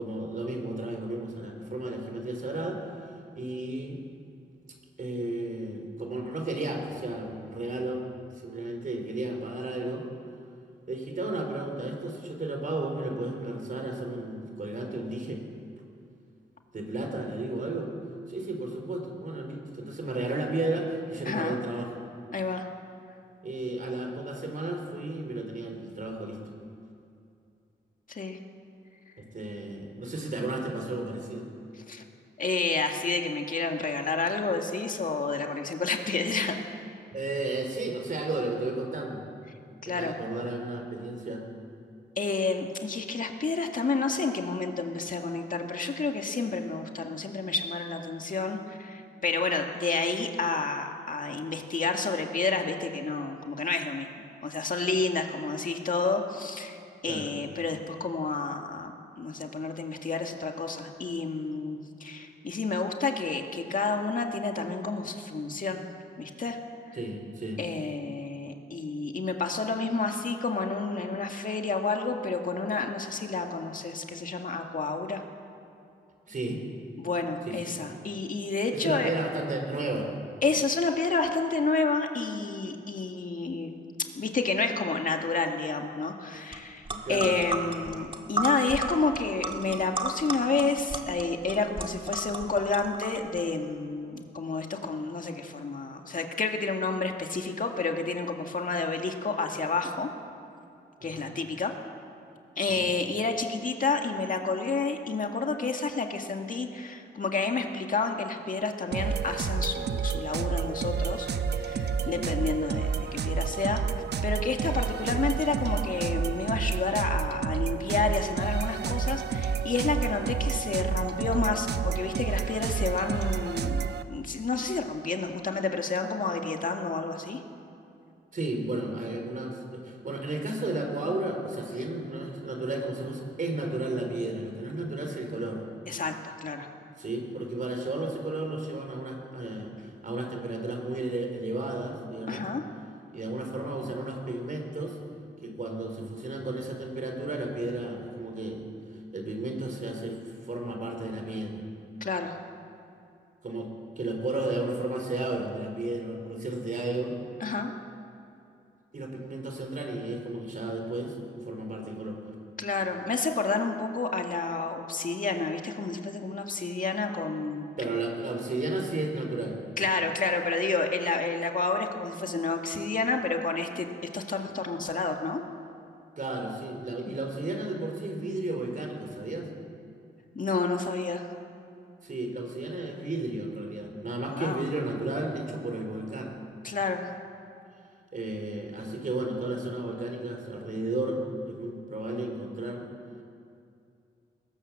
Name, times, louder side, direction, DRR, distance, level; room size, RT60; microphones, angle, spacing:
voice 1, 0.0-4.0 5.0-8.0 8.4-10.0 10.9-15.4 16.7-17.9 18.3-21.9 23.4-26.4 29.2-31.5 37.1-39.2 39.9-41.4 57.1-57.3 66.9-67.6 76.3-76.6 77.5-77.8 78.7-80.1 87.0-87.5 101.1-101.3 102.7-102.9 111.9-112.3 128.3-135.6 137.0-142.5 143.1-145.0 145.4-148.7 149.1-150.2 150.4-151.6 153.4-157.1 158.9-161.2 161.5-162.2 167.8-169.6 176.2-179.5 182.0-186.3 188.1-192.9, right 2 dB, 50° right, 3 dB, 4.1 m, -33 dB
voice 2, 21.3-21.6 22.3-22.7 28.1-28.4 31.9-32.0 32.4-36.6 39.8-40.2 42.2-54.1 54.4-56.8 57.0-65.8 66.2-66.6 66.9-67.0 67.6-75.2 77.0-79.1 80.4-83.7 84.2-100.1 101.0-101.7 102.6-111.3 111.6-123.8 124.1-127.4 135.9-136.7 142.3-142.6 152.0-152.4 157.4-157.7 162.6-167.7 169.8-173.9 174.1-175.4 177.1-177.2 180.4-181.3 184.3-184.6 186.6-187.1, left 4 dB, 50° left, 4 dB, 1.9 m, -30 dB
sound 1, 86.5-86.6 86.8-93.4, right 2 dB, 30° right, 2.1 m, -33 dB
sound 2, 108.9-124.0, right 6 dB, 70° right, 0.9 m, -30 dB
20.5 x 17.5 x 7.3 m, 2.5 s
cardioid pair, 90°, 18 cm